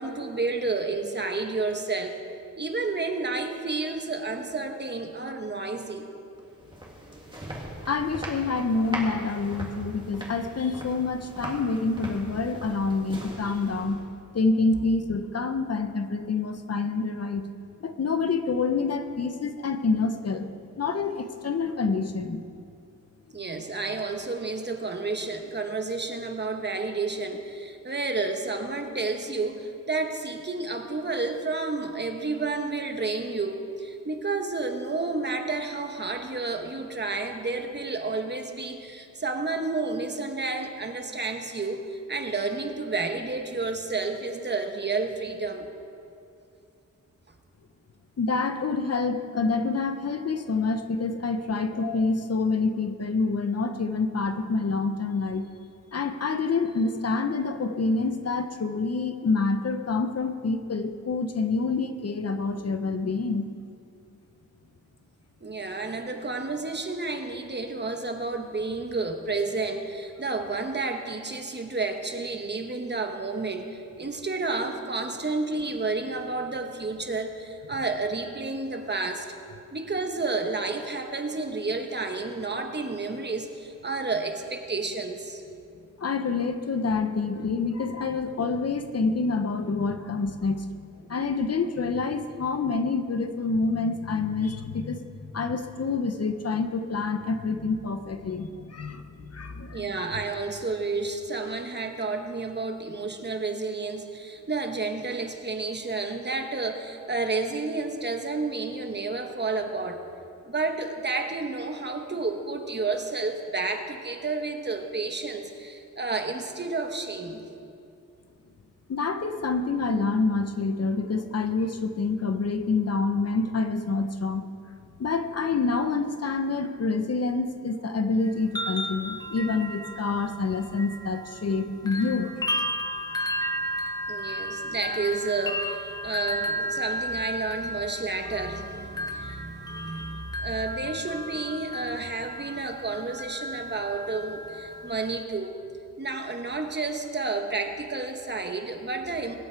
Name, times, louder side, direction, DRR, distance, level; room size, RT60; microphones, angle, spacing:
voice 1, 0.0-2.2 2.6-6.0 23.3-45.7 65.4-79.3 79.7-85.4 99.7-110.0 110.4-117.4 134.1-145.6 146.0-149.4, right 3 dB, 35° right, 5 dB, 1.1 m, -31 dB
sound 1, 6.4-14.2, right 1 dB, 15° right, 2.0 m, -39 dB
voice 2, 7.8-14.0 14.3-17.5 17.8-20.5 20.8-22.4 48.2-55.5 55.9-63.5 86.0-90.7 91.1-95.0 95.3-100.1 118.9-124.5 125.0-132.4, left 4 dB, 50° left, 8 dB, 0.7 m, -27 dB
sound 2, 128.3-131.6 131.9-145.2, equal, 10° left, 0.8 m, -33 dB
22.5 x 9.3 x 4.5 m, 2.4 s
wide cardioid pair, 145°, 32 cm